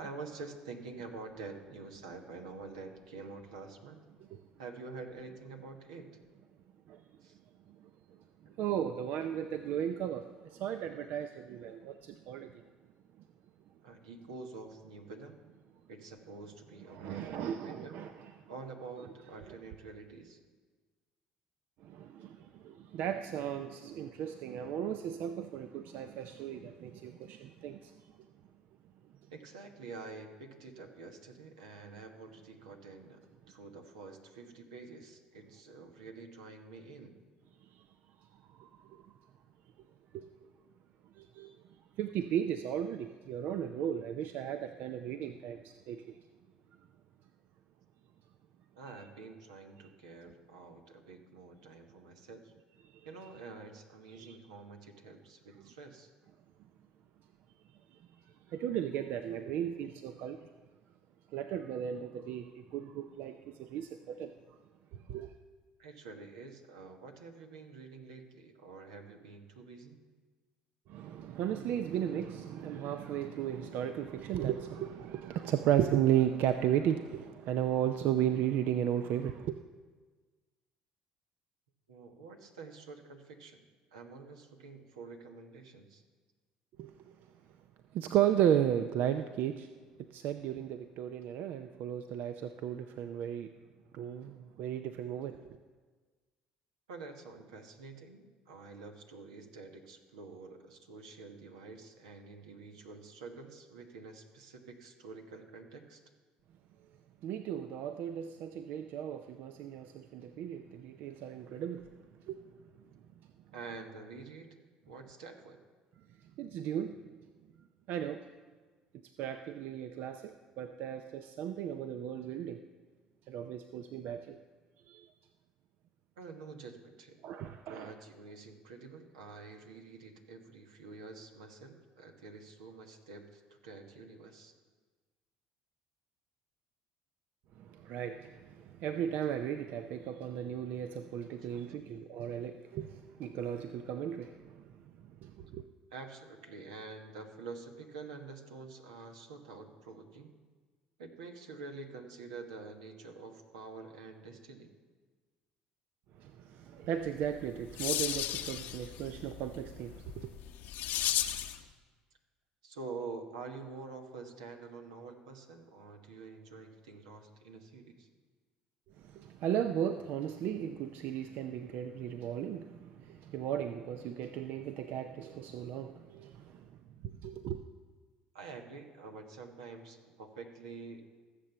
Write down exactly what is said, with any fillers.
I was just thinking about that new sci-fi novel that came out last month. Have you heard anything about it? Oh, the one with the glowing cover. I saw it advertised everywhere. What's it called again? Uh, Echoes of Nubila. It's supposed to be a mind-blowing thriller, all about alternate realities. That sounds interesting. I'm almost a sucker for a good sci-fi story that makes you question things. Exactly, I picked it up yesterday and I've already gotten uh, through the first fifty pages. It's uh, really drawing me in. fifty pages already. You're on a roll. I wish I had that kind of reading times lately. I've been trying to carve out a bit more time for myself. You know, uh, it's amazing how much it helps with stress. I totally get that. My brain feels so cult- cluttered by the end of the day. A good book like is a reset button. It really is. Uh, what have you been reading lately, or have you been too busy? Honestly, it's been a mix. I'm halfway through a historical fiction that's that's surprisingly captivating, and I've also been rereading an old favorite. Uh, What's the historical fiction? I'm always looking for recommendations. It's called The Gilded Cage. It's set during the Victorian era and follows the lives of two different, very, two very different women. Oh, that sounds fascinating. I love stories that explore social divides and individual struggles within a specific historical context. Me too. The author does such a great job of immersing yourself in the period. The details are incredible. And the reread, what's that one? It's Dune. I know. It's practically a classic, but there's just something about the world building that always pulls me back in. Uh, no judgment here. The Geo is incredible. I reread it every few years myself. Uh, there is so much depth to that universe. Right. Every time I read it, I pick up on the new layers of political intrigue or ele- ecological commentary. Absolutely. And the philosophical undertones are so thought-provoking. It makes you really consider the nature of power and destiny. That's exactly it. It's more than just a it's an exploration of complex themes. So, are you more of a standalone novel person, or do you enjoy getting lost in a series? I love both. Honestly, a good series can be incredibly rewarding, rewarding because you get to live with the characters for so long. I agree, uh, but sometimes perfectly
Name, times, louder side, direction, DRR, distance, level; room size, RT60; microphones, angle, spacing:
voice 1, 0.0-4.1 4.6-6.1 7.2-7.4 8.4-8.5 13.8-15.4 15.9-18.0 18.5-20.4 29.3-33.2 33.5-37.2 48.8-52.5 53.0-56.1 65.8-70.0 81.9-83.6 83.9-86.0 96.9-106.0 113.5-114.6 114.8-115.6 126.2-127.2 127.7-134.5 141.4-142.4 145.9-150.3 151.0-154.7 162.6-168.1 178.3-181.0, right 4 dB, 90° right, 4 dB, 1.4 m, -48 dB
voice 2, 8.6-12.6 16.9-18.1 21.8-27.9 37.7-37.8 38.6-39.1 40.1-40.3 41.2-41.5 42.0-46.2 54.1-54.4 58.5-60.4 61.3-64.3 65.1-65.3 70.9-79.6 86.8-87.2 87.9-89.7 90.1-93.5 93.9-95.4 107.2-111.9 112.2-112.4 116.4-117.0 117.9-118.2 119.2-122.6 123.3-124.4 124.9-125.1 127.2-127.9 137.6-144.6 145.2-145.6 156.2-160.3 169.0-176.7 177.0-177.6, right 10 dB, 65° right, 9 dB, 0.5 m, -35 dB
sound 1, 157.2-161.6, left 12 dB, 70° left, 0.8 m, -36 dB
15.5 x 7.6 x 6.9 m, 1.4 s
hypercardioid pair, 70°, 3 cm